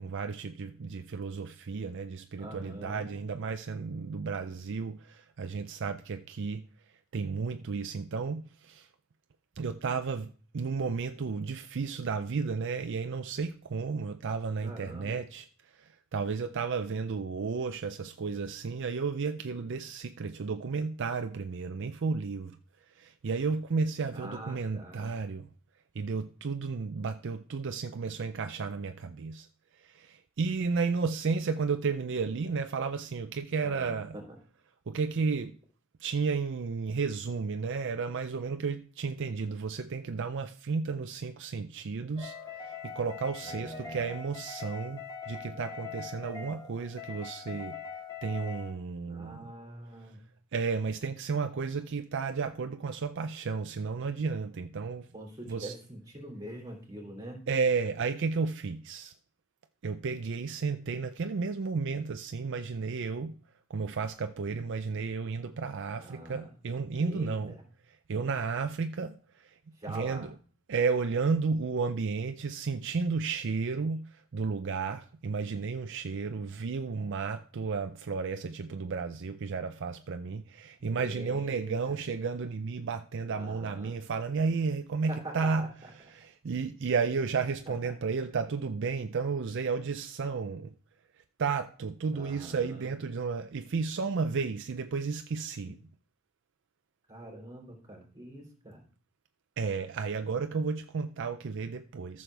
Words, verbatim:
com vários tipos de, de filosofia, né, de espiritualidade, ah, ainda mais sendo do Brasil, a gente sabe que aqui tem muito isso. Então, eu estava num momento difícil da vida, né, e aí não sei como, eu estava na ah, internet, talvez eu estava vendo o Osho, essas coisas assim, aí eu vi aquilo, The Secret, o documentário primeiro, nem foi o livro. E aí eu comecei a ver ah, o documentário tá. e deu tudo, bateu tudo assim, começou a encaixar na minha cabeça. E na inocência, quando eu terminei ali, né, falava assim, o que que era, o que que tinha em resumo, né, era mais ou menos o que eu tinha entendido, você tem que dar uma finta nos cinco sentidos e colocar o sexto, que é a emoção de que está acontecendo alguma coisa que você tem um... É, mas tem que ser uma coisa que está de acordo com a sua paixão, senão não adianta. Então, como se você estivesse sentindo mesmo aquilo, né? É, aí o que que eu fiz? Eu peguei e sentei naquele mesmo momento, assim, imaginei eu, como eu faço capoeira, imaginei eu indo para a África, ah, eu indo não, eu na África, Já vendo, é, olhando o ambiente, sentindo o cheiro do lugar, imaginei um cheiro, vi o mato, a floresta tipo do Brasil, que já era fácil para mim, imaginei um negão chegando em mim, batendo a mão na minha e falando, e aí, como é que tá? E, e aí eu já respondendo para ele, tá tudo bem, então eu usei audição, tato, tudo isso aí dentro de uma... E fiz só uma vez e depois esqueci. Caramba, cara, que isso, cara? É, aí agora que eu vou te contar o que veio depois.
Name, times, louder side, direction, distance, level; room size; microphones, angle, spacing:
voice 1, 0.0-6.6 7.1-8.9 9.6-22.6 22.9-25.5 25.9-29.5 29.7-34.2 34.9-35.5 36.0-47.8 48.2-49.5 50.5-55.1 55.5-55.7 57.5-59.1 59.8-63.3 63.7-67.6 68.1-69.6 69.9-70.3 70.7-85.7 86.0-90.7 91.4-95.8 99.6-102.2, right 5 dB, 55° right, 0.5 m, -33 dB
voice 2, 2.4-3.1 14.6-15.2 24.1-25.1 33.6-34.2 43.4-44.1 49.0-50.2 55.1-57.4 66.0-66.5 67.0-67.6 69.8-70.3 80.8-82.0 83.3-84.0 85.1-85.7 92.1-92.9 95.6-95.7 97.1-98.8, right 1 dB, 15° right, 3.2 m, -44 dB
sound 1, 42.1-48.7, left 6 dB, 15° left, 1.9 m, -42 dB
14.0 x 6.3 x 3.4 m
head